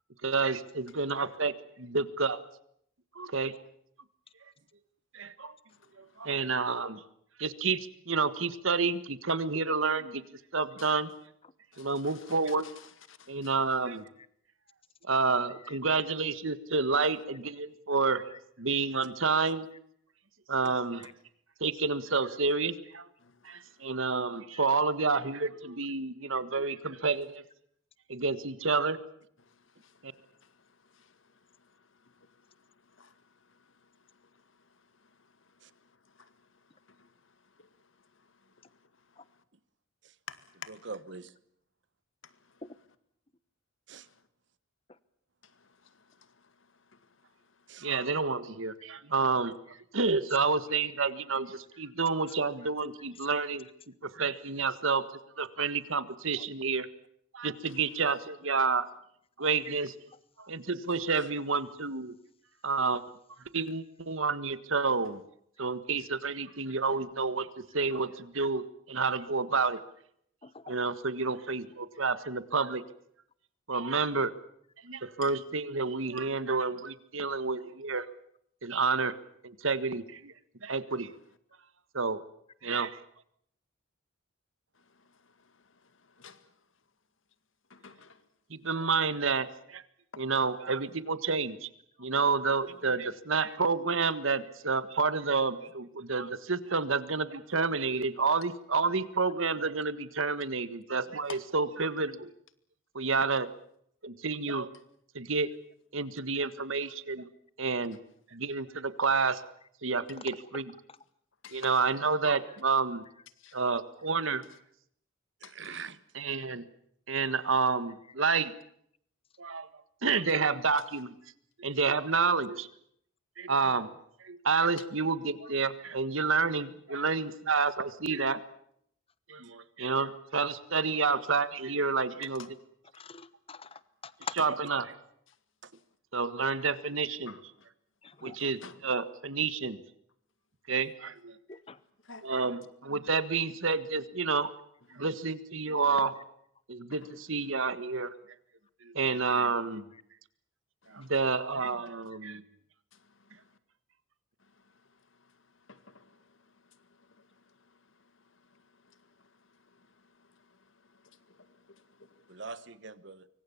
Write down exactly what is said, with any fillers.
because it's gonna affect the gut. Okay, and um, just keep you know keep studying, keep coming here to learn, get your stuff done. You know, move forward, and um, uh, congratulations to Light again for being on time, um, taking himself serious, and um, for all of y'all here to be you know very competitive against each other. Broke up, please. Yeah, they don't want me here. Um, so I was saying that, you know, just keep doing what y'all doing, keep learning, keep perfecting yourself. This is a friendly competition here, just to get y'all to y'all greatness and to push everyone to um, be more on your toes. So in case of anything, you always know what to say, what to do, and how to go about it. You know, so you don't face no traps in the public. Remember, the first thing that we handle and we're dealing with here is honor, integrity, and equity. So, you know. Keep in mind that, you know, everything will change. You know, the the, the SNAP program that's uh, part of the, the the system that's going to be terminated. All these all these programs are going to be terminated. That's why it's so pivotal for y'all to continue to get into the information and get into the class so y'all can get free. You know, I know that um uh Corner and and um Light they have documents and they have knowledge. Um Alice, you will get there and you're learning. You're learning fast. I see that. You know, try to study outside of here, like, you know, just sharpen up. So learn definitions, which is uh, Phoenicians. Okay. Um, with that being said, just you know, listening to you all, it's good to see y'all here. And um, the um, we lost you again, brother.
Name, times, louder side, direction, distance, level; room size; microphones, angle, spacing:
voice 1, 0.2-2.4 3.1-3.5 5.1-5.5 6.0-7.0 7.4-10.2 10.5-11.1 11.8-12.6 13.3-14.0 15.1-18.2 18.6-19.7 20.5-21.1 21.6-23.1 23.4-27.4 28.1-29.0 30.0-30.1 47.8-53.7 54.0-55.1 55.4-56.9 57.3-58.8 59.4-59.9 60.4-62.1 62.6-63.0 63.5-65.2 65.6-67.5 67.7-69.8 70.7-72.8 73.7-74.3 74.8-78.1 78.6-79.1 79.4-80.3 80.6-81.1 81.9-82.2 82.6-83.0 88.5-89.8 90.2-91.7 92.0-102.3 102.9-103.5 104.0-104.7 105.1-105.5 105.9-107.3 107.6-108.0 108.3-109.4 109.8-110.6 111.5-113.0 113.5-114.4 116.1-116.6 117.1-118.5 119.4-119.7 120.0-121.1 121.6-122.7 123.4-123.9 124.2-128.4 129.3-132.4 134.4-134.9 136.1-137.3 138.2-139.8 140.7-141.3 142.2-144.5 144.9-146.2 146.7-148.1 148.8-149.9 150.9-152.4, right 4 dB, 80° right, 1.6 m, -29 dB
voice 2, 5.7-6.3 10.8-11.0 11.7-13.9 23.2-23.9 29.4-39.4 40.3-40.9 42.2-42.6 43.9-44.2 45.4-47.9 57.7-58.2 75.2-75.4 80.9-81.0 84.7-86.7 87.7-88.3 90.1-90.2 101.3-101.4 111.4-111.8 113.4-113.6 114.4-114.6 115.4-115.9 132.4-132.5 135.3-135.4 135.7-135.8 137.3-137.7 138.4-138.8 140.8-140.9 141.5-141.6 142.0-142.3 144.9-145.1 146.9-147.2 150.8-151.1 152.9-153.6 154.4-162.4, left 6 dB, 75° left, 2.0 m, -55 dB
voice 3, 40.7-41.3 43.9-44.1 47.7-47.9 60.9-61.3 115.4-116.0 135.6-135.7 162.3-163.3, right 4 dB, 60° right, 1.2 m, -44 dB
voice 4, 70.4-70.7 110.2-110.6 110.9-111.0 132.9-134.4 138.0-138.4 141.5-141.8, left 5 dB, 30° left, 1.1 m, -45 dB
25.5 x 24.5 x 7.2 m
head